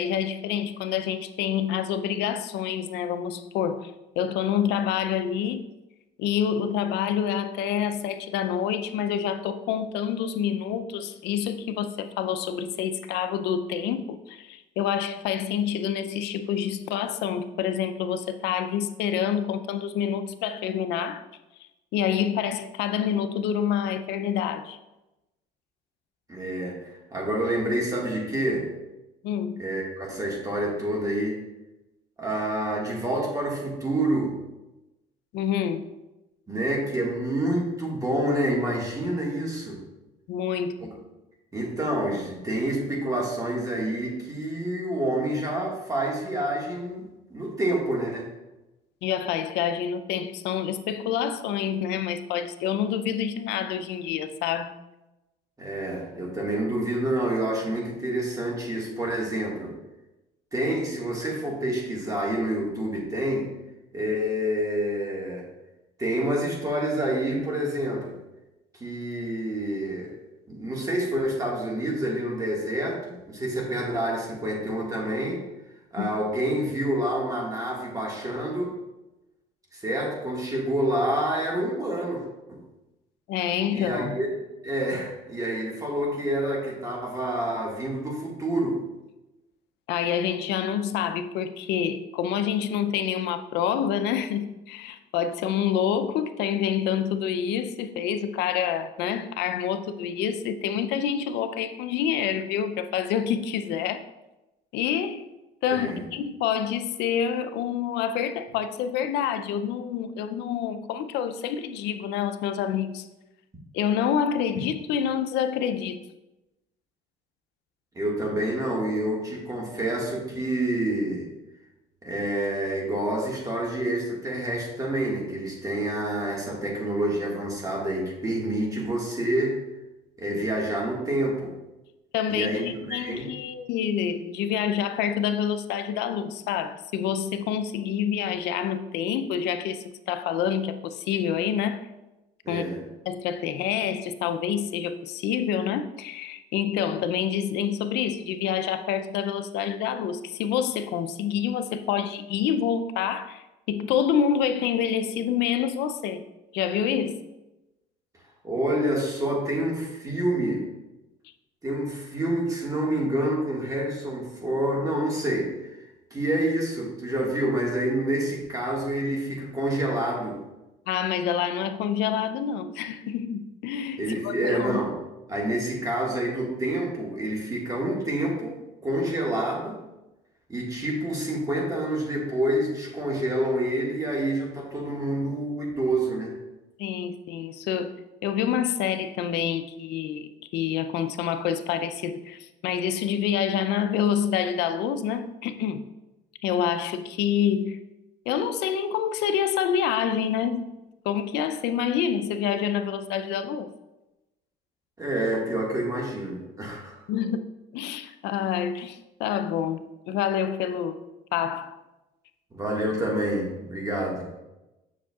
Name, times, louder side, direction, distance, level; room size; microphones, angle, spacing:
voice 1, 0.0-5.7 6.2-21.2 21.9-24.8 29.2-29.6 35.3-35.9 40.3-40.8 49.0-54.8 76.0-76.1 83.3-84.2 89.9-104.0 104.7-105.3 105.6-113.1 113.7-116.0 132.1-141.9 142.5-142.6 143.1-156.3 156.5-157.2 170.9-174.8 186.8-188.0 188.2-195.8 196.4-197.8 198.3-200.7 201.0-203.7 207.1-207.4 207.7-211.0 211.3-211.8, left 9 dB, 80° left, 0.5 m, -27 dB
voice 2, 26.3-28.7 29.6-31.4 32.2-34.4 36.5-39.8 40.8-40.9 41.5-48.3 55.6-59.7 60.5-63.5 63.9-65.4 66.0-68.2 68.8-70.1 70.5-75.4 75.9-78.7 79.7-82.2 82.5-82.6 83.7-88.8 105.7-106.0 117.9-121.3 122.0-129.6 130.2-131.5 132.3-133.3 142.4-142.8 158.4-160.6 161.6-170.4 174.0-174.9 175.3-179.8 180.5-186.4 205.0-206.9 212.5-214.3, right 1 dB, 20° right, 1.7 m, -28 dB
7.2 x 6.3 x 2.3 m
cardioid pair, 110°, 17 cm